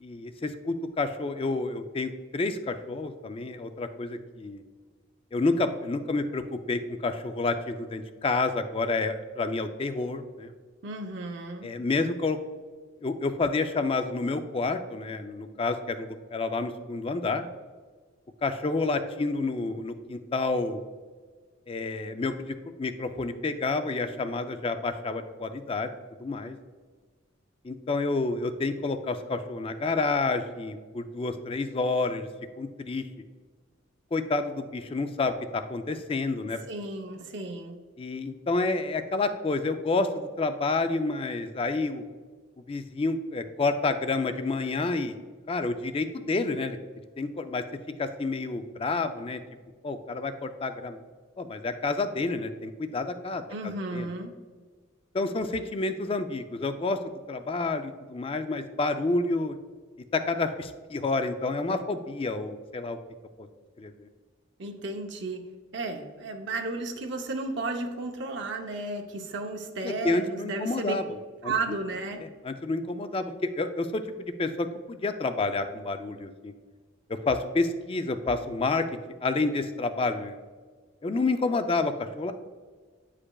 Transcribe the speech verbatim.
E você escuta o cachorro eu eu tenho três cachorros também, é outra coisa que eu nunca eu nunca me preocupei com cachorro latindo dentro de casa, agora é pra mim é o terror, né. Uhum. Eh, mesmo que eu eu eu fazia chamadas no meu quarto, né, no caso que era o era lá no segundo andar, o cachorro latindo no no quintal, eh, meu micro microfone pegava e a chamada já baixava de qualidade e tudo mais. Então eu eu tenho que colocar os cachorro na garagem por duas, três horas, eles ficam triste. Coitado do bicho não sabe o que tá acontecendo, né. Sim, sim. E então é é aquela coisa, eu gosto do trabalho, mas aí o o vizinho, eh, corta a grama de manhã e, cara, é o direito dele, né, ele ele tem que cor mas você fica assim meio bravo, né, tipo: "Pô, o cara vai cortar a grama", pô, mas é a casa dele, né, ele tem que cuidar da casa, é a casa dele. Uhum. Então são sentimentos ambíguos, eu gosto do trabalho e tudo mais, mas barulho e tá cada vez pior, então é uma fobia ou sei lá o que que eu posso descrever. Entendi. É, é barulhos que você não pode controlar, né, que são É que antes externos, não deve ser bem incomodavam, antes complicado, é, né. antes não incomodava, porque eu eu sou o tipo de pessoa que eu podia trabalhar com barulho, assim. Eu faço pesquisa, eu faço marketing, além desse trabalho, né, eu não me incomodava, cachorro la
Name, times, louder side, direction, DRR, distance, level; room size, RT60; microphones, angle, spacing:
voice 1, 0.0-4.6 5.3-10.5 11.6-12.4 13.0-17.5 18.4-20.8 21.7-25.9 26.2-26.6 27.6-32.3 32.6-33.0 34.1-36.6 38.0-42.0 42.7-45.1 45.5-46.8 47.2-47.6 48.0-49.4 49.8-51.0 51.4-53.4 53.9-54.1 55.1-57.0 57.3-59.6 60.1-63.0 63.4-63.5 63.8-64.1 69.8-71.0 71.4-71.5 72.2-76.5 77.1-78.8 79.2-80.4 81.0-82.3, left 3 dB, 30° left, 9 dB, 0.3 m, -29 dB
voice 2, 10.8-11.7 36.7-37.8 53.5-54.3 64.6-65.4 65.7-70.9 71.4-72.2, right 3 dB, 60° right, 3 dB, 0.6 m, -33 dB
9.7 x 4.9 x 2.3 m, 1.5 s
head